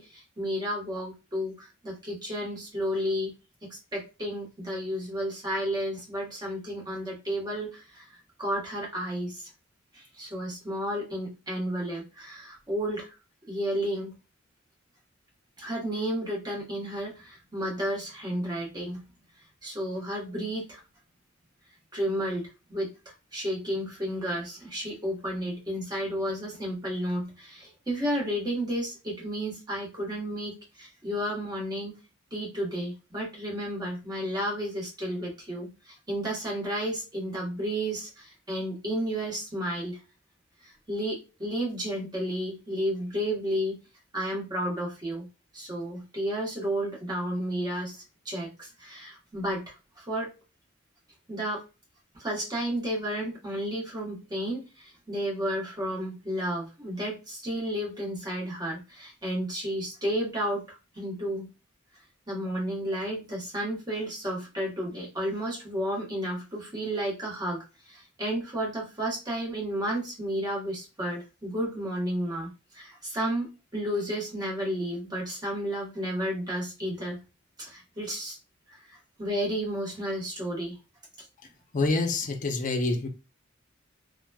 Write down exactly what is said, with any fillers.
Mira walked to the kitchen slowly, expecting the usual silence, but something on the table caught her eyes. So, a small in- envelope, old, yelling, her name written in her mother's handwriting. So, her breath trembled with shaking fingers. She opened it. Inside was a simple note. If you are reading this, it means I couldn't make your morning tea today. But remember, my love is still with you. In the sunrise, in the breeze, and in your smile. Le- live gently, live bravely. I am proud of you. So tears rolled down Mira's cheeks. But for the first time, they weren't only from pain, they were from love that still lived inside her. And she stepped out into the morning light. The sun felt softer today, almost warm enough to feel like a hug. And for the first time in months, Mira whispered, "Good morning, Ma." Some losers never leave, but some love never does either. It's very emotional story. Oh, yes, it is very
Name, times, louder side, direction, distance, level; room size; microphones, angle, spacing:
voice 1, 0.0-3.3 3.7-9.5 9.9-13.1 13.5-14.1 15.6-19.0 19.6-20.8 21.9-32.0 32.3-40.0 40.6-43.8 44.1-45.3 45.5-50.3 51.3-51.6 52.1-61.5 62.3-73.5 73.7-77.2 77.6-78.4 78.7-80.8, equal, 20° right, 1.0 m, -32 dB
voice 2, 81.7-83.1, left 3 dB, 40° left, 0.4 m, -26 dB
2.9 x 2.1 x 2.2 m
head